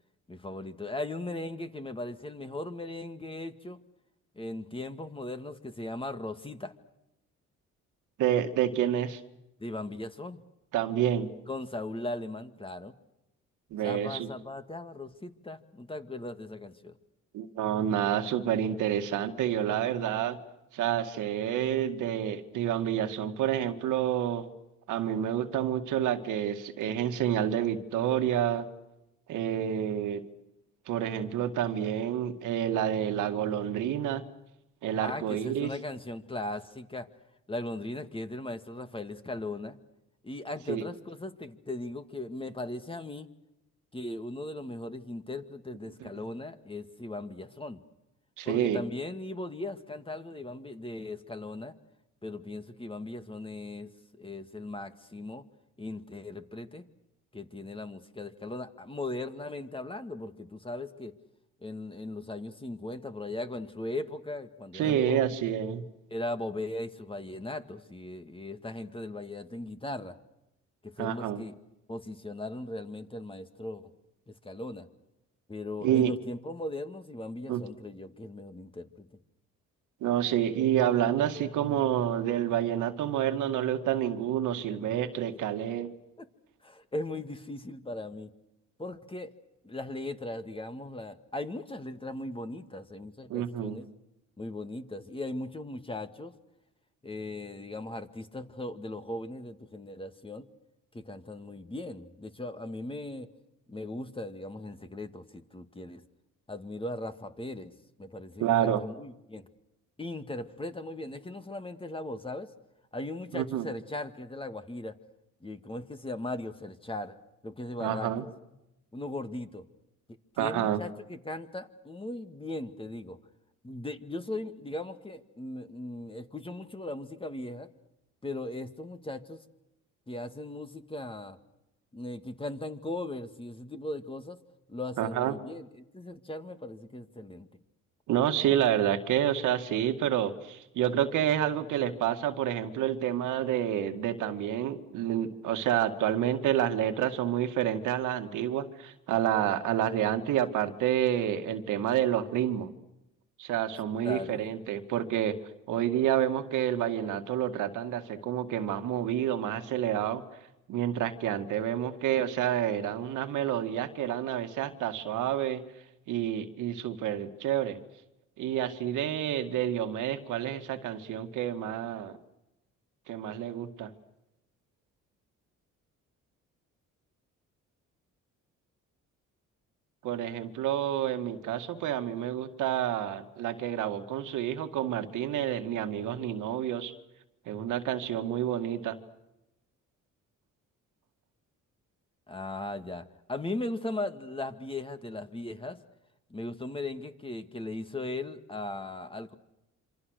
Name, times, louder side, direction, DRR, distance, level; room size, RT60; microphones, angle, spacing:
voice 1, 0.3-3.8 4.4-6.7 9.6-10.4 11.5-12.9 13.8-16.9 35.0-37.1 37.5-39.8 40.2-43.3 43.9-47.8 48.4-51.7 52.2-55.4 55.8-56.8 57.3-61.1 61.6-65.2 66.1-70.2 70.8-71.5 71.9-73.9 74.3-74.9 75.5-79.1 86.2-86.3 86.6-88.3 88.8-89.3 89.6-93.9 94.4-96.3 97.0-100.5 100.9-103.3 103.7-106.0 106.5-107.7 108.0-109.5 110.0-112.5 112.9-114.9 115.4-117.2 117.4-118.1 118.9-119.6 120.1-123.2 123.6-127.7 128.2-129.4 130.1-131.4 131.9-134.4 134.7-137.5 154.0-154.4 192.3-193.0 193.3-195.8 196.3-199.3, left 2 dB, 15° left, 9 dB, 2.1 m, -38 dB
voice 2, 8.2-9.2 10.7-11.3 13.7-14.3 17.3-20.4 20.7-24.5 24.9-28.7 29.3-30.2 30.9-34.2 34.8-35.7 40.7-40.8 46.0-46.1 48.4-48.8 64.7-65.8 71.0-71.4 75.8-76.1 77.5-77.6 80.0-85.9 93.3-93.8 108.4-108.8 113.3-113.7 117.8-118.2 120.4-120.8 135.0-135.4 138.1-152.7 153.4-155.4 155.7-160.2 160.7-165.6 166.1-167.8 168.4-172.2 173.1-173.9 180.0-186.9 187.5-189.0, right 11 dB, 90° right, 7 dB, 2.1 m, -29 dB
27.0 x 26.0 x 6.6 m, 0.90 s
cardioid pair, 90°, 30 cm